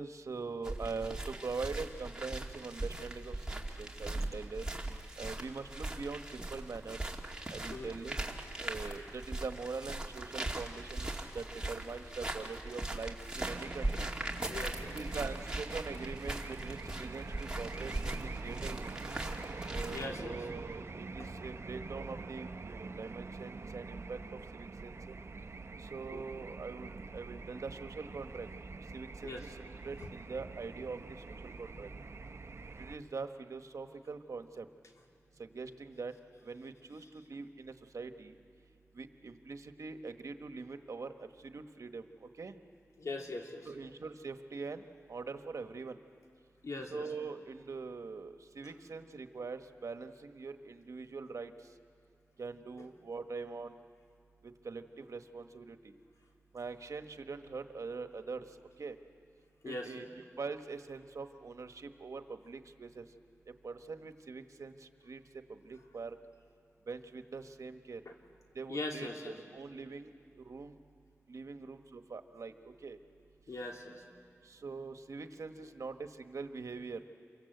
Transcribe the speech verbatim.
So, uh, to provide a comprehensive understanding of success, I will tell us uh, we must look beyond simple manners. I will tell you uh, that is the moral and social foundation that determines the quality of life in any country. It is the unspoken agreement between citizens to cooperate in the greater good. Uh, Yes, so, yes. it is a breakdown of the uh, dimensions and impact of civic sense. So I will I will tell the social contract. Civic sense is Yes. celebrates in the idea of the social contract. This is the philosophical concept suggesting that when we choose to live in a society, we implicitly agree to limit our absolute freedom. Okay, Yes, yes, yes. to ensure safety and order for everyone. Yes, yes. So, it uh, civic sense requires balancing your individual rights, can do what I want, with collective responsibility. My action shouldn't hurt other, others. Okay, it Yes, yes. implies a sense of ownership over public spaces. A person with civic sense treats a public park bench with the same care they would Yes, treat yes, yes. their own living room, living room sofa. Like okay, Yes, yes. so civic sense is not a single behavior.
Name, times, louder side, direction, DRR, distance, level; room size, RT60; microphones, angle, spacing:
voice 1, 0.0-4.7 5.2-7.0 7.5-8.2 8.6-14.1 14.9-18.9 19.7-25.1 25.8-28.5 28.9-29.6 29.8-31.9 32.8-34.7 35.4-36.1 36.4-38.4 38.9-42.5 43.6-44.8 45.1-46.0 46.9-51.5 52.4-53.7 54.4-55.9 56.5-58.5 58.8-59.0 59.6-60.1 60.4-63.0 63.6-64.8 65.0-65.2 65.6-66.2 66.9-68.0 68.5-69.1 69.5-70.7 71.3-73.0 74.5-77.0, right 4 dB, 80° right, 7 dB, 1.2 m, -43 dB
sound 1, 0.6-20.0, right 2 dB, 15° right, 2.5 m, -40 dB
sound 2, 13.4-33.0, right 3 dB, 55° right, 0.9 m, -45 dB
voice 2, 14.5-15.0 19.9-20.4 21.2-21.5 26.1-26.2 29.2-29.5 43.0-43.7 46.6-47.0 59.6-60.1 68.7-69.4 73.5-74.0, left 2 dB, 80° left, 0 dB, 3.2 m, -41 dB
28.5 x 24.5 x 8.0 m, 2.3 s
wide cardioid pair, 75°, 5 cm